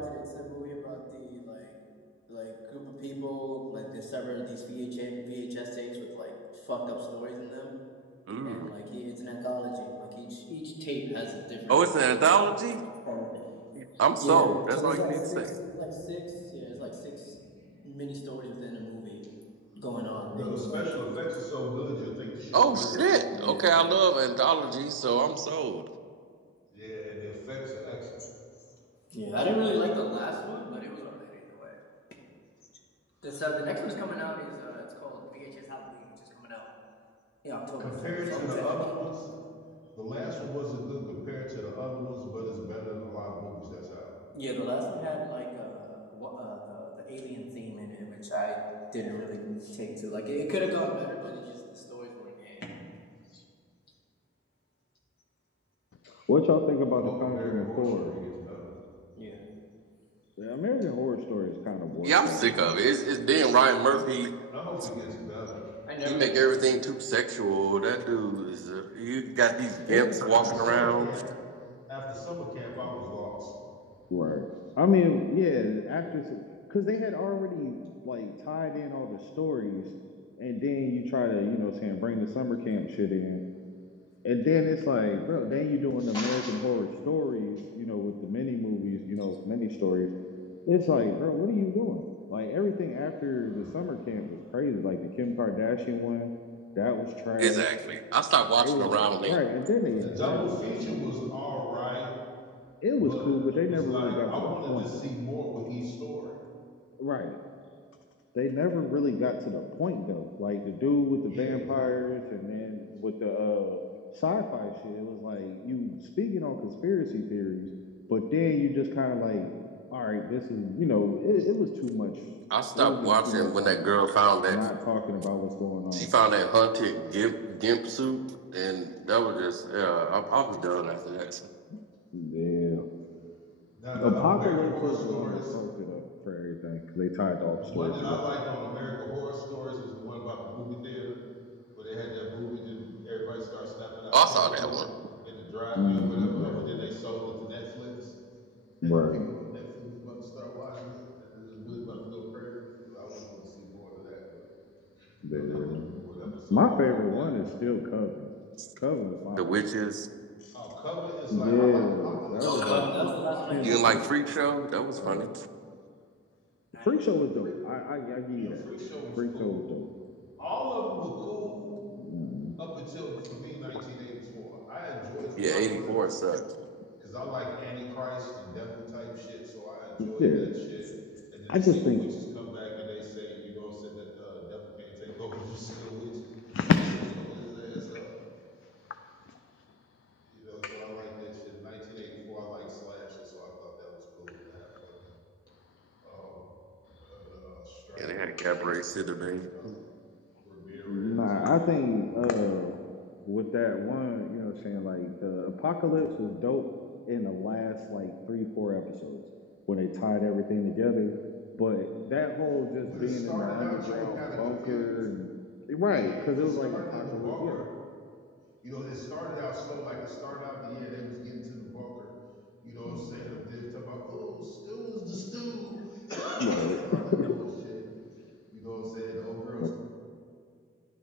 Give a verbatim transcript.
It's a movie about the like like group of people like discover these V H S tapes with like fucked up stories in them. Mm. And like he, it's an anthology. Like each each tape has a different. Oh, it's an anthology. I'm sold. Yeah, That's so all you like need six, to say. Like six, yeah, it's like six mini stories within a movie going on. But the special effects are so good, you'll think the shit. Oh shit! Okay, I love anthologies, so I'm sold. Yeah, and the effects are excellent. Yeah, I didn't really like the last one, but it was alright either way. This, uh, the next one's coming out is uh, it's called V H S Halloween, which is coming out in October. Compared to the other ones, the last one wasn't good compared to the other ones, but it's better than a lot of movies that's out. Yeah, the last one had like uh, uh, the, the alien theme in it, which I didn't really take to. Like it, it could have gone better, but it just the stories weren't good. What y'all think about the Conjuring four? Yeah. The American Horror Story is kind of boring. Yeah, I'm sick of it. It's, it's then Ryan Murphy. I hope it gets better. He make everything too sexual. That dude is. Uh, you got these imps walking around. After summer camp, I was lost. Right. I mean, yeah. After, because they had already like tied in all the stories, and then you try to, you know, saying bring the summer camp shit in, and then it's like, bro, then you're doing the American Horror Stories, you know, with the mini movies, you know, mini stories. It's like, bro, what are you doing? Like, everything after the summer camp was crazy. Like, the Kim Kardashian one, that was trash. Exactly. I stopped watching was, around it. Right, and then they, the double feature was all right. It was cool, but they never really like, got to the point. I wanted to see more with each story. Right. They never really got to the point, though. Like, the dude with the yeah. vampires, and then with the uh, sci-fi shit, it was like, you speaking on conspiracy theories, but then you just kind of like, all right, this is, you know, it, it was too much. I stopped watching when that girl found that. Not talking about what's going on. She found that haunted gimp, gimp suit, and that was just, yeah, I, I was done after that. Yeah. Now, Apocalypse Horror Stories soaked it up for everything, because they tied all the stories. One that I liked on American Horror Stories was the one about the movie theater, where they had that movie and everybody started snapping out. I saw that one. In the drive-in, mm-hmm. whatever, and then they sold it to Netflix. Right. Start watching it, and it's really about to go crazy. I want to see more of that. Yeah. My favorite one is still Coven. Coven is my The Witches. Oh, Coven is like, yeah. I like, I like, you didn't like Freak Show? That was funny. Freak Show was dope. I, I, I give you that. Freak Show was, Freak Show was dope. All of them were cool mm-hmm. up until, for me, nineteen eighty-four. I enjoyed it. Yeah, eighty-four sucked. Because I like Antichrist and devil type shit, so I enjoy yeah. that shit. And then I just think witches come back and they say, you know, said that uh, devil can't take over, just still witches. So, you know, so I like that shit. nineteen eighty-four, I like slasher, so I thought that was cool to have. Um, uh, yeah, they had a cabaret Cinnamon. Nah, I think uh, with that one, you know what I'm saying, like the Apocalypse was dope in the last like three, four episodes when they tied everything together. But that whole just being in the underground bunker, and, right? Because it was like Apocalypse. You know, it started out slow, like it started out the year they was getting to the bunker. You know what I'm saying? They was talking about, oh, stew is the stew. You know what I'm saying? The old girls.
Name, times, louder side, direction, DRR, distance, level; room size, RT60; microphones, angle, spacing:
voice 1, 0.0-1.7 2.3-7.7 8.4-12.5 13.0-13.4 14.2-17.3 17.8-19.2 19.8-20.8 23.3-23.7 29.1-31.7 33.2-36.6 37.4-38.6 44.3-48.6 48.9-52.7 53.3-53.4 56.0-56.3 59.1-59.4 65.9-66.5 162.4-163.8 166.7-166.9, equal, 55° left, -1 dB, 1.4 m, -35 dB
voice 2, 8.3-8.7 11.7-12.8 13.8-15.2 22.5-25.9 62.0-64.3 66.1-71.1 97.4-99.4 122.5-124.6 125.9-128.2 128.5-131.4 144.1-144.9 159.4-160.1 163.6-165.5 175.4-176.4 198.0-199.8, right 6 dB, 85° right, 12 dB, 0.4 m, -25 dB
voice 3, 15.6-16.1 16.5-17.1 17.5-18.0 20.3-23.0 26.7-28.2 37.8-39.4 39.9-44.1 57.0-58.7 64.5-65.6 70.2-71.2 71.9-73.5 86.0-86.6 93.5-94.0 100.0-102.1 103.1-106.3 111.3-111.9 133.8-135.6 137.5-141.2 141.8-144.8 145.2-148.1 148.8-154.5 155.2-157.3 160.5-163.8 167.4-167.5 168.4-169.6 170.1-175.9 177.0-180.9 181.3-182.0 182.3-186.1 186.5-186.9 187.2-188.1 190.3-195.1 196.0-196.4 197.0-198.3 198.7-199.7 200.4-201.7 212.8-215.0 216.0-217.6 218.6-222.1 222.6-227.8 228.5-229.7, left 1 dB, 20° left, -7 dB, 2.2 m, -38 dB
voice 4, 56.1-58.1 60.4-62.7 69.9-70.3 74.1-74.5 74.8-76.4 76.7-79.8 80.4-83.4 84.2-90.1 90.7-96.3 96.8-97.7 98.6-100.4 102.8-105.1 107.0-107.4 108.3-113.8 114.1-117.7 118.1-119.5 119.9-122.3 122.8-123.9 124.5-126.1 131.7-131.8 132.1-132.9 133.9-138.2 145.8-146.9 148.8-149.3 151.7-151.8 153.1-153.3 155.2-156.0 156.5-158.3 158.8-159.6 160.4-160.5 161.3-163.1 163.5-164.0 164.9-165.3 166.8-168.6 169.2-169.9 172.0-172.5 180.0-180.5 181.5-182.0 185.7-185.9 186.5-187.3 190.6-190.8 198.4-198.5 200.7-202.8 203.3-206.7 207.1-209.2 209.7-211.1 211.6-215.3 215.7-217.6 222.9-223.4 226.4-227.4 229.6-229.7, left 4 dB, 85° left, 8 dB, 0.3 m, -29 dB
11.0 x 6.4 x 3.5 m, 2.1 s
head